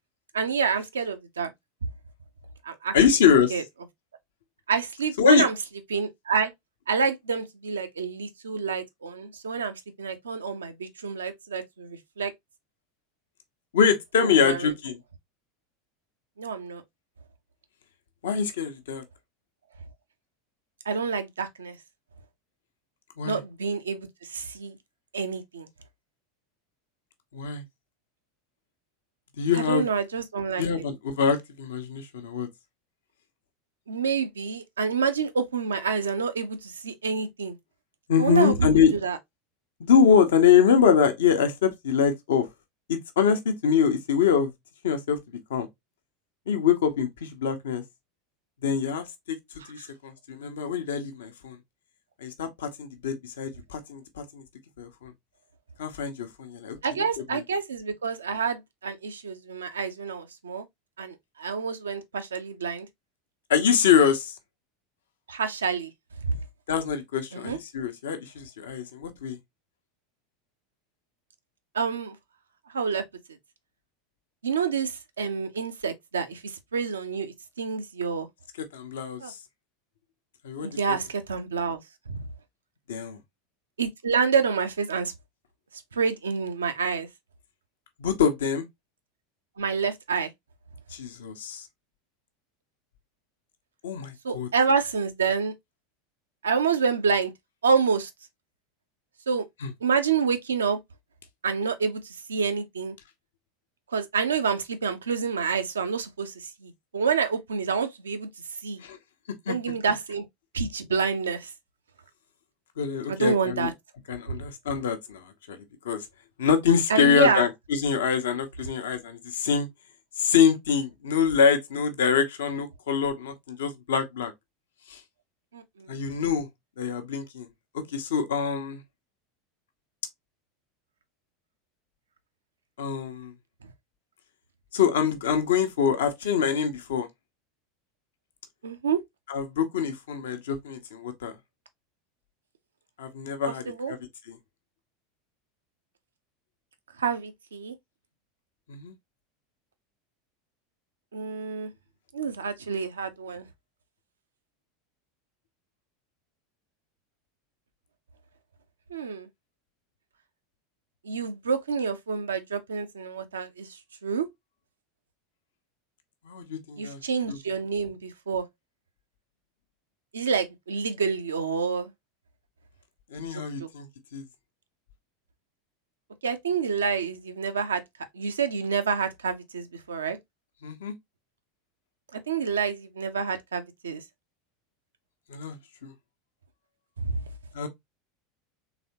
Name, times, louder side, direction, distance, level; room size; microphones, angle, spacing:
voice 1, 0.3-1.5 2.7-2.9 3.5-3.6 4.7-5.5 5.9-6.5 6.9-12.3 14.2-14.6 16.4-16.8 20.9-21.8 23.2-24.7 25.1-25.7 29.5-30.6 33.9-37.6 38.2-39.2 49.8-49.9 56.8-60.6 61.0-62.9 65.3-65.9 66.3-66.4 67.3-67.6 71.7-72.1 72.7-73.0 74.4-76.4 76.7-78.3 79.2-79.3 80.6-81.8 82.1-82.2 83.8-85.1 86.0-87.1 89.6-90.3 94.2-95.5 96.4-97.3 97.6-98.1 99.3-99.4 99.8-100.8 101.4-102.9 103.9-106.3 106.6-108.3 108.6-108.8 109.5-110.2 110.5-111.5 113.1-113.7 116.9-117.4 125.5-125.9 138.6-139.0 143.7-143.9 147.0-147.7 151.1-151.7 152.1-153.5 158.9-159.3 161.0-163.7 164.0-164.3 166.8-168.4 170.1-171.9 173.6-173.7 176.2-177.8 178.1-180.2 182.3-184.0 187.0-187.1, right 5 dB, 75° right, 0.6 m, -28 dB
voice 2, 2.9-3.6 5.2-5.5 13.7-15.0 18.2-19.0 23.2-23.4 27.3-27.6 29.4-29.8 30.6-32.5 38.1-38.9 39.8-42.5 42.9-44.5 44.8-45.7 46.5-47.8 48.6-49.4 49.7-51.6 52.2-54.4 54.8-55.1 55.8-57.4 63.5-64.3 66.7-69.4 78.7-79.4 80.4-80.7 82.9-83.2 88.0-88.6 90.9-91.7 93.8-94.5 99.6-99.7 108.8-109.0 109.5-109.6 112.8-113.7 114.1-115.6 115.8-116.0 116.4-119.7 120.2-124.3 124.9-125.0 125.9-126.5 126.8-127.5 127.7-128.8 132.8-133.3 134.7-137.1 139.3-141.3 143.0-144.0 144.3-144.4 148.7-148.9 166.3-167.0 167.3-167.4 173.1-174.2 180.6-180.9 185.3-185.6 185.8-185.9 187.5-187.7, left 7 dB, 65° left, 0.8 m, -24 dB
4.0 x 3.5 x 2.8 m
figure-of-eight pair, 80°, 0 cm